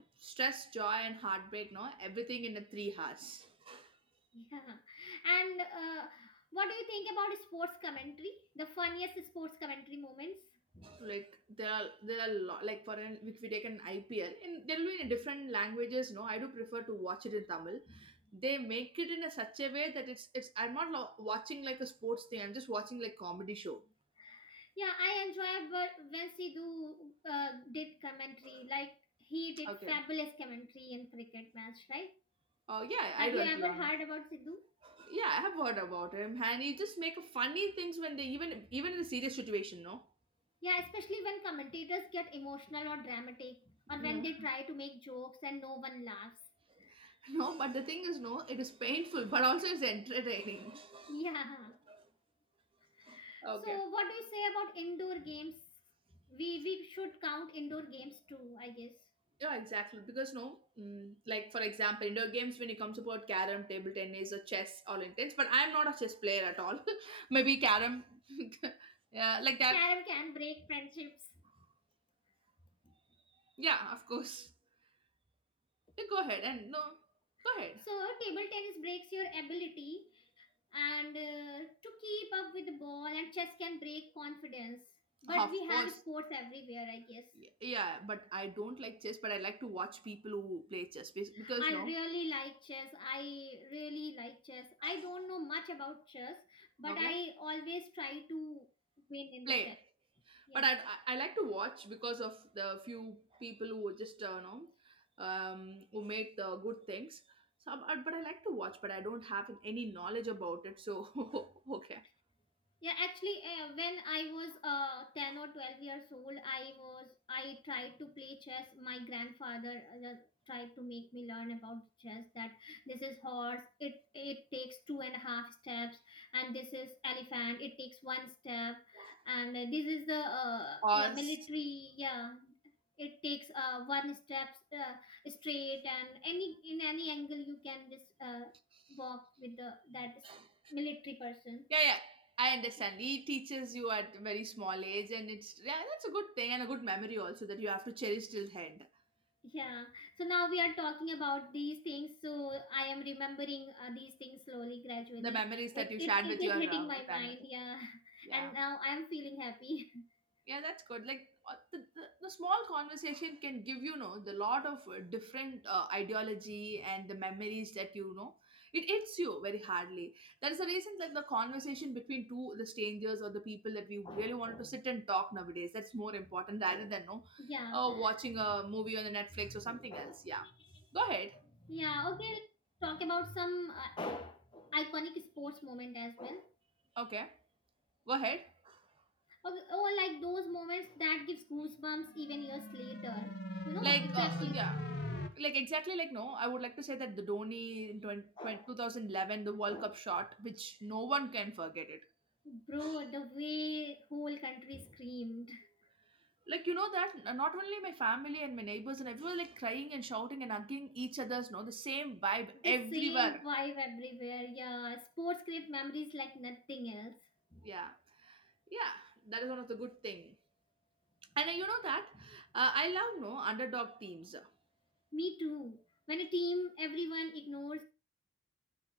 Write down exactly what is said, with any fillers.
Stress, joy, and heartbreak, no? Everything in the three hours. Yeah. And uh, what do you think about sports commentary? The funniest sports commentary moments? Like there are there are a lot, like for an if we take an I P L and there will be in different languages. No, I do prefer to watch it in Tamil. They make it in a such a way that it's it's I'm not lo- watching like a sports thing. I'm just watching like comedy show. Yeah, I enjoyed wh- when Sidhu uh, did commentary. Like he did Okay. fabulous commentary in cricket match, right? Oh yeah, I Have you do ever love. heard about Sidhu? Yeah, I have heard about him, and he just make a funny things when they even even in a serious situation. No. Yeah, especially when commentators get emotional or dramatic, or when they try to make jokes and no one laughs. No, but the thing is, no, it is painful, but also it's entertaining. Yeah. Okay. So, what do you say about indoor games? We we should count indoor games too, I guess. Yeah, exactly. Because no, mm, like for example, indoor games when it comes about carom, table tennis, or chess, all intense. But I am not a chess player at all. Maybe carom, yeah, like that. Carom can break friendships. Yeah, of course. Yeah, go ahead and no, go ahead. So, table tennis breaks your ability and uh, to keep up with the ball, and chess can break confidence. But we Of have course, sports everywhere, I guess. Y- yeah. But I don't like chess, but I like to watch people who play chess be- because I no. really like chess. I really like chess. I don't know much about chess, but Okay, I always try to win in the chess. play. But Yeah. I, I I like to watch because of the few people who just uh, know um, who make the good things. So, but but I like to watch, but I don't have any knowledge about it. So okay, Yeah, actually, uh, when I was uh, ten or twelve years old, I was I tried to play chess. My grandfather uh, tried to make me learn about chess. That this is horse. It it takes two and a half steps, and this is elephant. It takes one step, and uh, this is the uh, yeah, horse. military. Yeah, it takes uh, one step uh, straight, and any in any angle you can just uh, walk with the that military person. Yeah, yeah. I understand. He teaches you at a very small age, and it's yeah, that's a good thing and a good memory also that you have to cherish till end. Yeah. So now we are talking about these things. So I am remembering uh, these things slowly, The gradually. memories that It, you it, shared with it is your hitting uh, my mind. grandmother. Yeah. And Yeah. now I am feeling happy. Yeah, that's good. Like uh, the, the, the small conversation can give you know the lot of uh, different uh, ideology and the memories that you know it hits you very hardly. That is the reason that the conversation between two the strangers or the people that we really wanted to sit and talk nowadays. That's more important rather than no Yeah. uh, watching a movie on the Netflix or something else. Yeah, go ahead. Yeah. Okay. Let's talk about some uh, iconic sports moment as well. Okay, go ahead. Okay, or like those moments that gives goosebumps even years later. You know Like uh, exactly. yeah, like exactly like no I would like to say that the Dhoni in twenty, twenty eleven the World Cup shot which no one can forget it. Bro, the way whole country screamed. Like you know that uh, not only my family and my neighbors and everyone like crying and shouting and hugging each other's no the same vibe The same everywhere. vibe everywhere. Yeah, sports create memories like nothing else. Yeah, yeah, that is one of the good thing. And uh, you know that uh, I love no underdog teams. Me too. When a team everyone ignores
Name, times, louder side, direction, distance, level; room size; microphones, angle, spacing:
voice 1, 0.0-3.9 10.8-23.8 28.4-28.6 29.6-29.9 32.7-33.9 34.8-40.0 44.0-44.3 46.9-51.2 51.9-52.0 53.1-53.8 59.4-69.8 73.6-74.5 76.0-77.0 77.4-77.8 85.3-85.9 87.3-91.9 94.8-95.0 96.8-97.1 99.5-99.8 100.3-107.2 107.7-112.0 129.0-129.1 130.8-131.4 140.2-140.4 141.7-148.9 155.2-157.3 158.2-158.5 160.5-177.4 177.7-180.5 180.9-181.4 187.0-187.4 188.1-188.8 193.8-195.0 195.4-202.0 202.8-203.0 206.5-213.4 217.6-218.0 218.2-218.4 218.7-220.4 221.4-224.5, right 3 dB, 30° right, 0.7 m, -38 dB
voice 2, 4.3-10.4 10.7-11.0 24.2-28.9 29.3-32.1 33.2-34.6 40.6-43.6 43.9-46.3 46.8-46.9 51.1-51.8 53.0-55.6 56.3-58.9 69.7-71.1 77.9-80.1 80.4-80.5 80.7-84.8 85.2-87.2 91.3-98.7 99.1-99.7 100.5-100.6 112.8-132.5 133.0-138.5 138.9-140.2 140.7-141.7 149.5-155.4 155.7-160.0 174.0-174.6 176.7-176.8 177.4-178.1 179.4-180.5 181.7-182.4 182.8-186.5 189.4-193.4 193.6-194.6 198.4-198.6 199.7-199.9 202.4-205.7 212.6-217.1 217.5-217.6 225.1-225.8 226.1-227.8, left 3 dB, 25° left, 1.5 m, -40 dB
sound 1, 191.9-195.3, left 1 dB, 60° left, 2.0 m, -40 dB
13.0 x 4.8 x 4.5 m
head